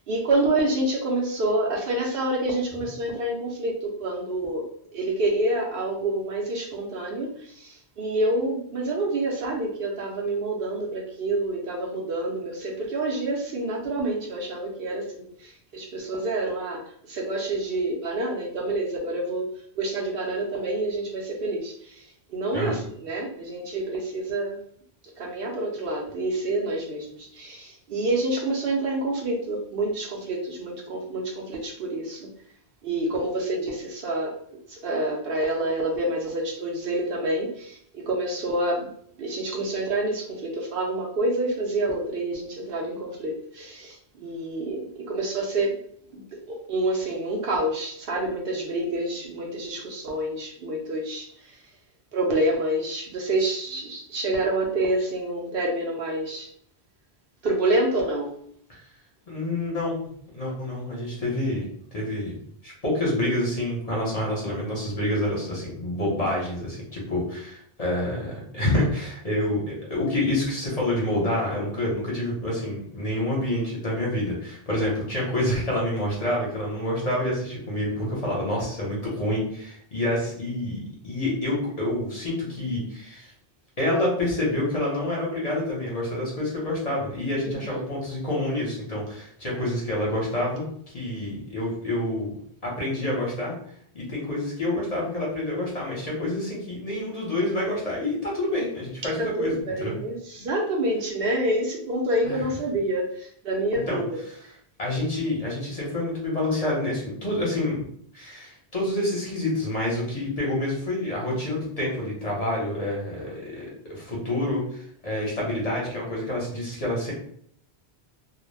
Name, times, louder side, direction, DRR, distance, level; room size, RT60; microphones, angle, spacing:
voice 1, 0.1-19.5 19.8-24.6 25.2-32.3 32.8-34.3 34.7-38.9 39.2-45.7 46.1-46.2 46.5-51.6 52.1-56.5 57.4-58.4 87.4-87.8 99.2-104.0, right 1 dB, 65° right, -1 dB, 0.7 m, -28 dB
voice 2, 59.3-60.0 60.3-62.4 62.6-83.3 83.8-92.3 92.6-93.5 93.9-99.5 99.8-99.9 102.2-102.4 103.9-104.0 104.3-104.4 104.8-107.8 108.1-117.1, left 1 dB, 40° left, -4 dB, 0.8 m, -28 dB
2.3 x 2.0 x 3.2 m, 0.64 s
omnidirectional pair, 1.1 m